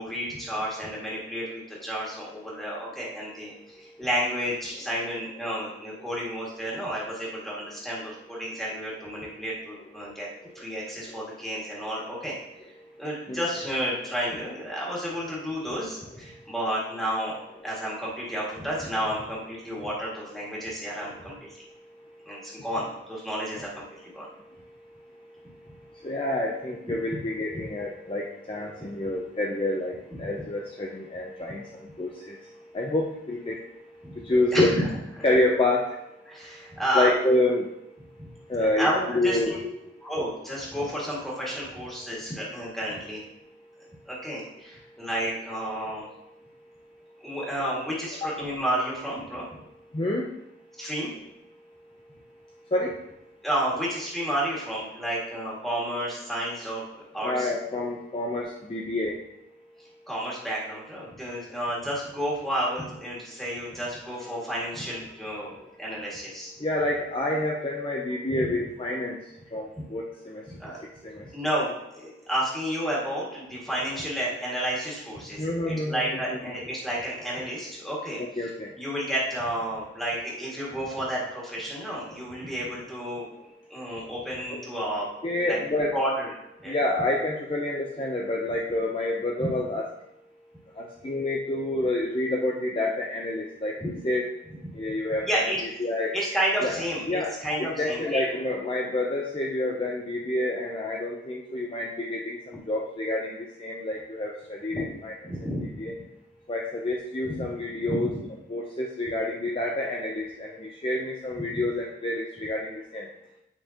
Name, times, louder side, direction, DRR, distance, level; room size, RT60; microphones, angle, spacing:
voice 1, 0.0-10.3 10.6-12.4 13.0-17.4 17.6-21.3 22.3-24.3 27.1-27.2 30.2-30.3 34.0-34.1 34.5-34.9 36.3-37.1 38.2-38.3 38.8-39.7 40.0-43.2 44.1-46.1 47.2-49.4 50.8-51.1 53.4-57.5 60.1-66.5 70.5-70.8 71.2-78.2 78.8-83.2 83.7-85.1 85.4-85.6 85.9-86.3 86.6-86.8 89.4-89.5 93.8-94.0 95.2-95.6 96.1-98.2 104.7-104.8 105.3-105.6 107.2-107.5 107.9-108.2 111.5-111.6, equal, ahead, -6 dB, 1.9 m, -31 dB
voice 2, 26.0-31.7 32.0-32.4 32.7-33.6 34.2-34.8 35.2-36.0 36.9-37.7 38.5-39.6 48.2-48.3 49.9-50.3 52.7-53.0 57.2-59.2 66.6-69.2 69.5-70.4 71.0-71.2 75.4-76.4 78.2-78.7 84.5-84.6 85.2-86.0 86.7-89.9 90.8-94.3 94.7-96.1 96.6-96.8 97.1-97.3 97.6-105.1 105.8-105.9 106.5-108.1 108.5-113.1, left 2 dB, 25° left, -1 dB, 0.5 m, -28 dB
9.0 x 5.5 x 2.8 m, 0.89 s
head